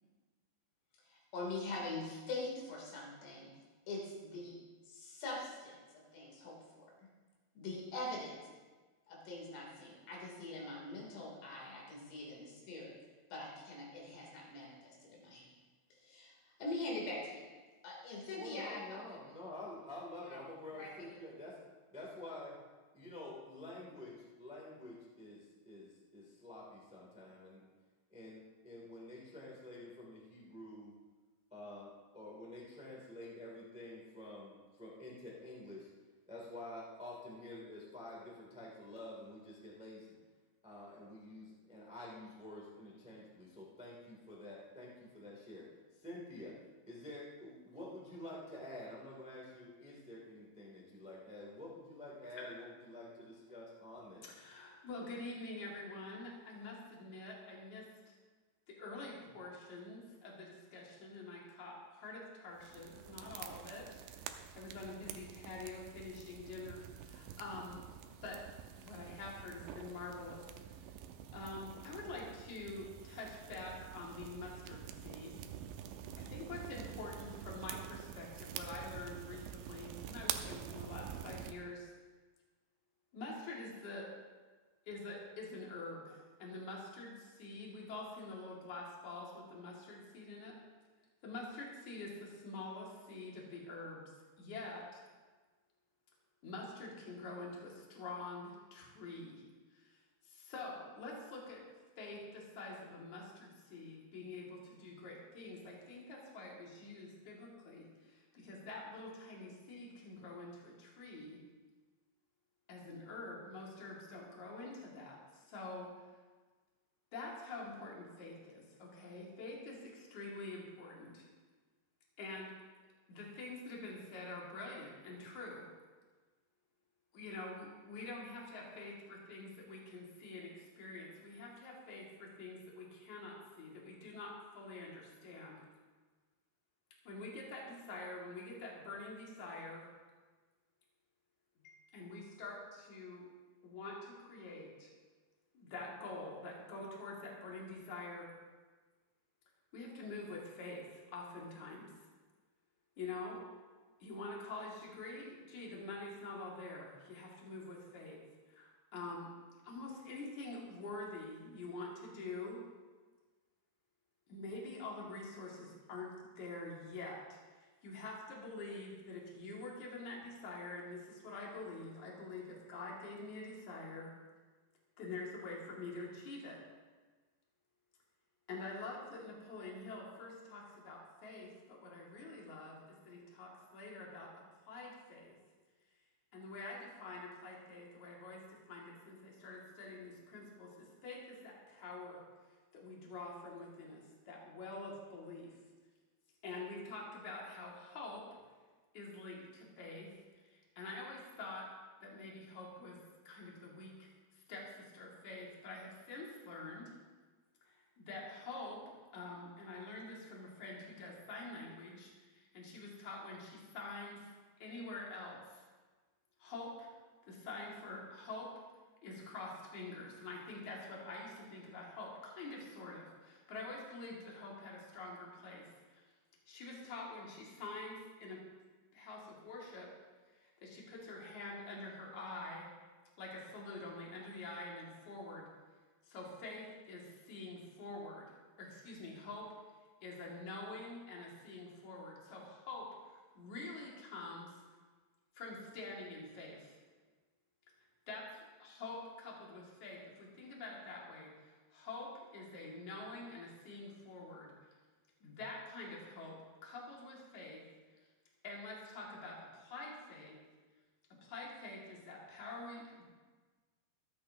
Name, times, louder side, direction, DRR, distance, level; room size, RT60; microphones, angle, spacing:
voice 1, 1.1-3.5 3.9-4.5 4.8-7.1 7.6-8.4 9.1-12.9 13.3-15.5 15.9-17.6 17.8-19.0 20.3-20.4 20.7-21.2, left 2 dB, 85° left, -3 dB, 5.9 m, -44 dB
voice 2, 18.3-21.6 21.9-22.6 22.9-27.6 28.1-30.9 31.5-35.9 36.3-40.2 40.6-45.7 46.0-46.6 46.9-54.2, left 1 dB, 5° right, -4 dB, 0.7 m, -49 dB
voice 3, 54.2-58.1 58.7-67.8 68.2-68.4 68.8-70.5 71.3-75.4 76.2-81.9 83.1-84.1 84.9-90.6 91.2-94.1 94.4-95.0 96.4-99.4 99.7-100.0 100.2-101.6 102.0-111.4 112.7-116.0 117.1-121.3 122.2-122.5 123.1-125.7 127.1-135.6 137.0-139.9 141.6-143.3 143.6-144.9 145.5-148.3 149.7-151.9 153.0-153.4 154.0-158.2 158.5-159.3 159.6-162.6 164.3-174.1 175.0-176.6 178.5-184.3 184.7-185.3 186.3-192.2 192.7-195.6 196.4-198.4 198.9-201.7 202.0-206.9 207.7-214.3 214.6-215.6 216.4-216.9 217.3-218.5 219.0-226.1 226.5-228.4 228.9-229.9 230.3-232.7 233.2-235.5 236.0-238.3 238.6-239.6 240.0-244.6 245.3-246.8 248.1-248.3 248.6-254.5 255.2-256.4 256.6-257.6 258.4-260.4 261.2-263.0, left 3 dB, 45° left, -3 dB, 2.9 m, -47 dB
sound 1, 62.6-81.5, right 10 dB, 85° right, 2.7 m, -47 dB
25.5 x 8.6 x 2.9 m, 1.3 s
omnidirectional pair, 5.7 m